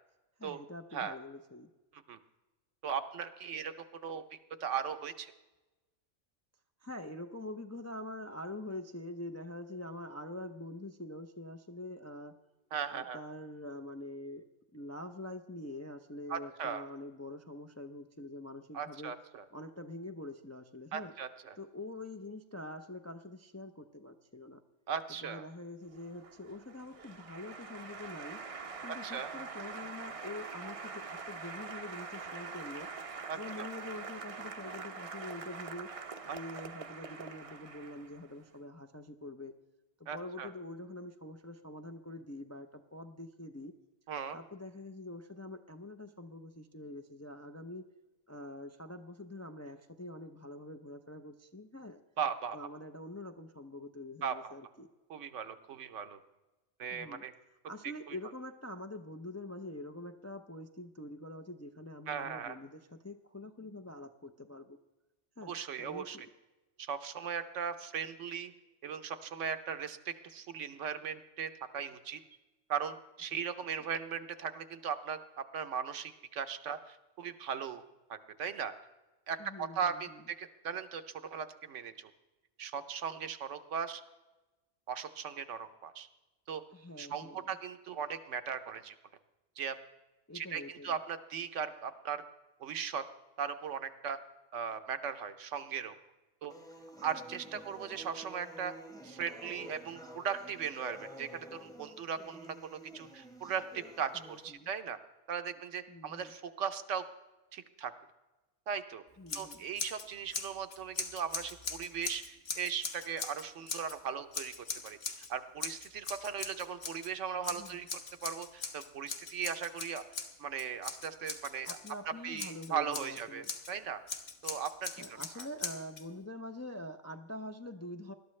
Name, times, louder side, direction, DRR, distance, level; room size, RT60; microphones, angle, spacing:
voice 1, 0.4-1.7 6.8-12.4 12.9-14.5 14.7-19.1 19.5-21.1 21.6-24.6 25.2-28.4 28.8-32.9 33.3-35.9 36.3-39.6 40.0-43.7 44.3-47.8 48.3-52.0 52.5-54.9 56.9-57.2 57.7-64.8 65.4-66.2 73.3-73.4 79.4-80.2 86.7-87.5 90.3-91.0 104.1-104.7 105.9-106.3 109.2-109.6 117.6-117.7 121.7-123.5 125.0-128.1, left 1 dB, 25° left, 5 dB, 0.3 m, -45 dB
voice 2, 2.8-5.3 12.7-13.2 16.3-16.8 18.7-19.4 20.9-21.6 24.9-25.4 28.9-29.3 33.3-33.7 36.3-36.4 40.1-40.5 44.1-44.4 52.2-52.6 54.2-54.5 55.1-56.2 56.8-57.3 58.1-58.2 62.1-62.5 65.4-66.2 66.8-68.5 68.8-72.2 72.7-77.8 78.1-78.7 79.3-82.1 82.6-84.0 84.9-86.1 86.5-86.6 87.0-89.0 89.6-89.8 90.3-92.2 92.6-93.0 93.4-94.2 94.5-95.9 96.4-96.5 97.0-98.7 99.0-105.0 105.3-107.0 107.5-107.9 108.7-109.0 109.3-114.5 114.8-117.9 118.2-120.0 120.4-121.8 122.2-124.0 124.4-125.5, right 7 dB, 75° right, 9 dB, 1.1 m, -38 dB
Applause, 25.9-38.4, right 5 dB, 40° right, 0.6 m, -44 dB
sound 1, 96.5-104.5, equal, 5° left, 0.8 m, -50 dB
Scissors, 109.3-110.1 110.3-114.0 114.3-115.3 115.6-117.1 117.4-121.9 122.4-123.7 124.1-126.0, left 4 dB, 55° left, 1.4 m, -40 dB
20.5 x 12.5 x 3.2 m, 1.1 s
omnidirectional pair, 1.3 m